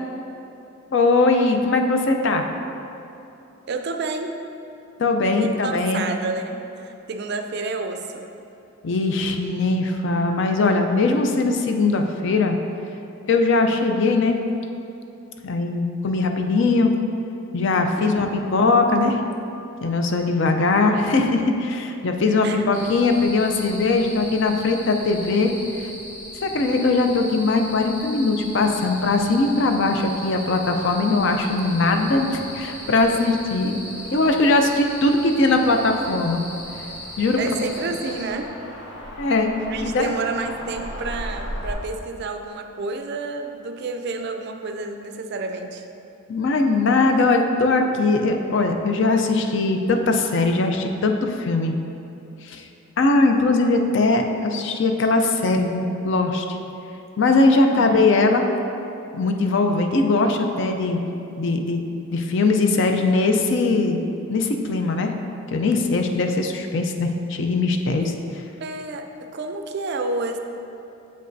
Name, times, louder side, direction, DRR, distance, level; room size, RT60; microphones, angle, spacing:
voice 1, 0.9-2.4 5.0-6.0 8.8-12.6 13.3-14.4 15.4-16.9 17.5-19.2 19.8-25.5 26.4-33.8 34.1-36.4 37.2-37.4 39.2-39.5 39.8-40.1 46.3-51.8 52.4-52.6 53.0-56.4 57.2-58.4 59.1-61.0 61.4-61.8 62.1-64.0 64.3-65.1 65.5-68.1, left 3 dB, 55° left, 4 dB, 0.4 m, -20 dB
voice 2, 3.7-4.3 5.3-8.3 18.0-18.5 22.4-22.7 37.4-38.5 39.7-45.8 57.7-58.2 68.0-68.1 68.6-70.4, right 3 dB, 50° right, 6 dB, 0.4 m, -30 dB
sound 1, 22.7-38.2, left 1 dB, 40° left, 1.2 m, -38 dB
sound 2, 30.6-41.7, equal, 75° left, 1.3 m, -39 dB
7.6 x 5.3 x 2.6 m, 2.8 s
head